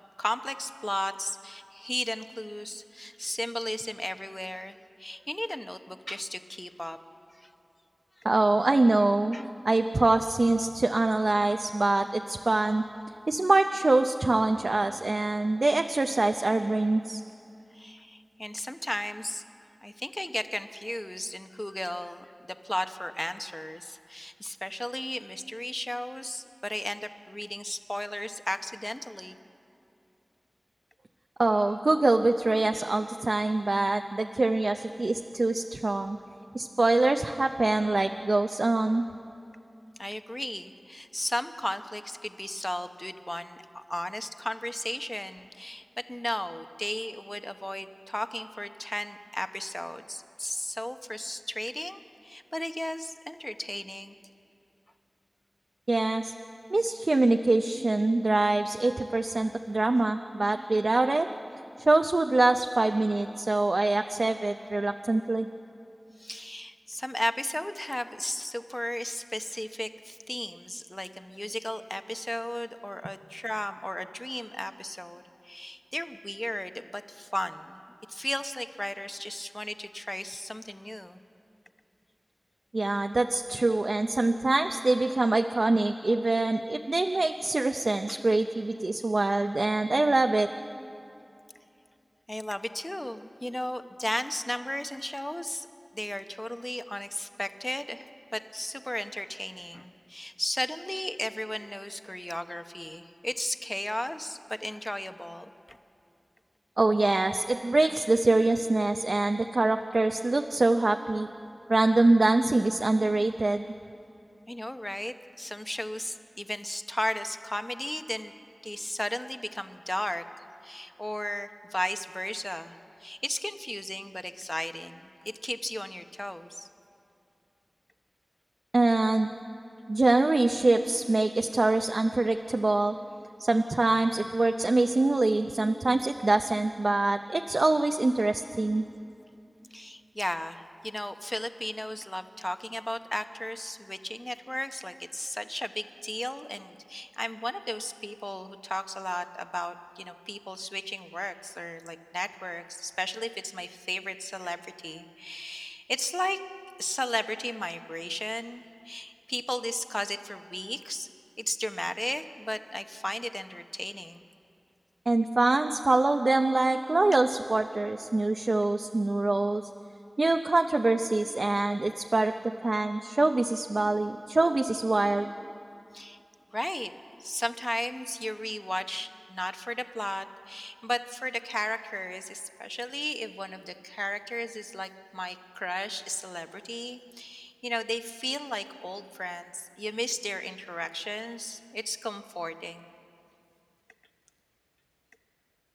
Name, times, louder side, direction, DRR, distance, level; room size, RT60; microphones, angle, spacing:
voice 1, 0.2-7.0 7.3-7.5 9.3-9.4 17.7-19.4 19.8-29.4 40.0-54.1 66.2-77.8 78.1-81.2 88.1-88.2 92.3-95.7 95.9-105.8 114.5-118.3 118.6-126.7 139.7-156.4 156.8-161.1 161.4-164.2 175.9-176.2 176.5-176.9 177.2-192.9, left 1 dB, 20° left, 9 dB, 0.9 m, -35 dB
voice 2, 8.2-9.4 9.6-12.8 13.3-17.2 31.4-36.2 36.5-39.1 55.9-56.3 56.7-61.3 61.9-65.5 82.7-90.5 106.8-111.3 111.7-113.6 128.7-129.3 129.9-132.9 133.4-138.8 165.1-169.6 170.2-172.3 172.6-175.3, right 2 dB, 70° right, 6 dB, 0.6 m, -24 dB
29.0 x 12.0 x 7.8 m, 2.7 s
wide cardioid pair, 50°, 0 cm